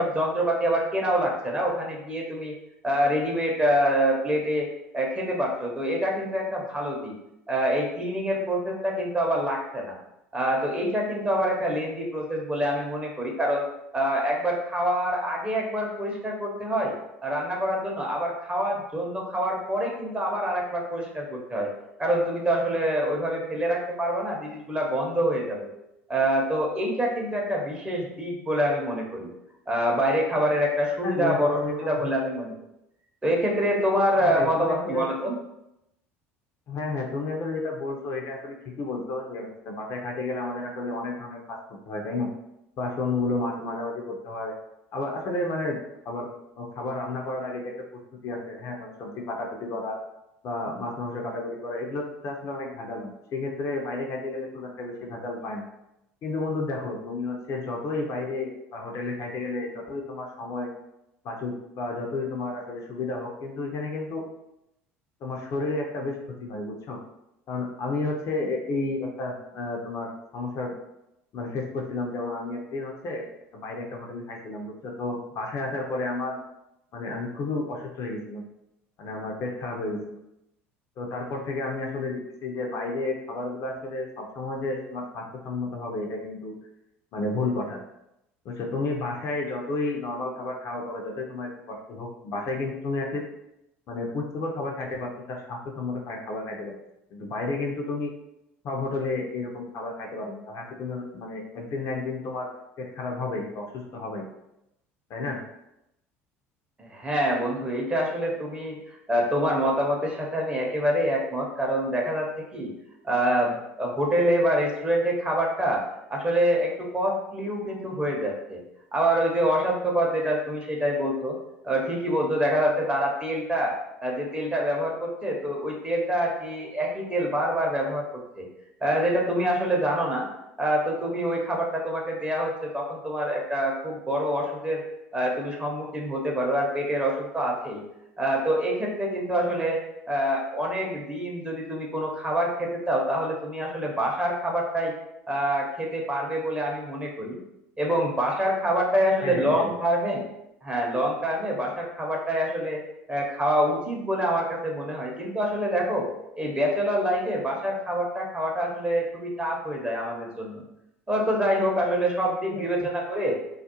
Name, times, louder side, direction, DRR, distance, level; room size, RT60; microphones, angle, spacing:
voice 1, 0.0-2.5 2.8-4.7 4.9-7.1 7.5-10.0 10.3-13.6 13.9-16.9 17.2-21.7 22.0-25.7 26.1-29.3 29.7-32.5 33.2-35.4 106.8-108.8 109.1-112.7 113.0-115.8 116.1-118.6 118.9-121.4 121.6-123.7 124.0-128.0 128.4-128.5 128.8-130.3 130.6-134.8 135.1-137.8 138.2-139.8 140.1-144.9 145.3-147.4 147.8-150.2 150.6-152.8 153.1-156.1 156.4-160.6 161.1-163.4, equal, 15° right, -1 dB, 0.7 m, -26 dB
voice 2, 31.0-32.1 34.2-35.1 36.7-41.6 41.9-42.3 42.8-44.5 44.9-45.8 46.1-46.3 46.6-47.7 48.2-50.0 50.4-55.7 56.2-60.7 61.2-64.2 65.2-67.0 67.5-70.7 71.3-73.2 73.5-76.3 76.9-78.5 79.0-80.2 81.0-86.5 87.1-87.8 88.4-93.2 93.9-96.7 97.1-98.1 98.6-102.5 102.8-104.3 105.1-105.4 149.2-149.7 162.5-162.9, left 2 dB, 45° left, 0 dB, 0.5 m, -32 dB
2.4 x 2.0 x 2.8 m, 0.86 s
hypercardioid pair, 70°, 7 cm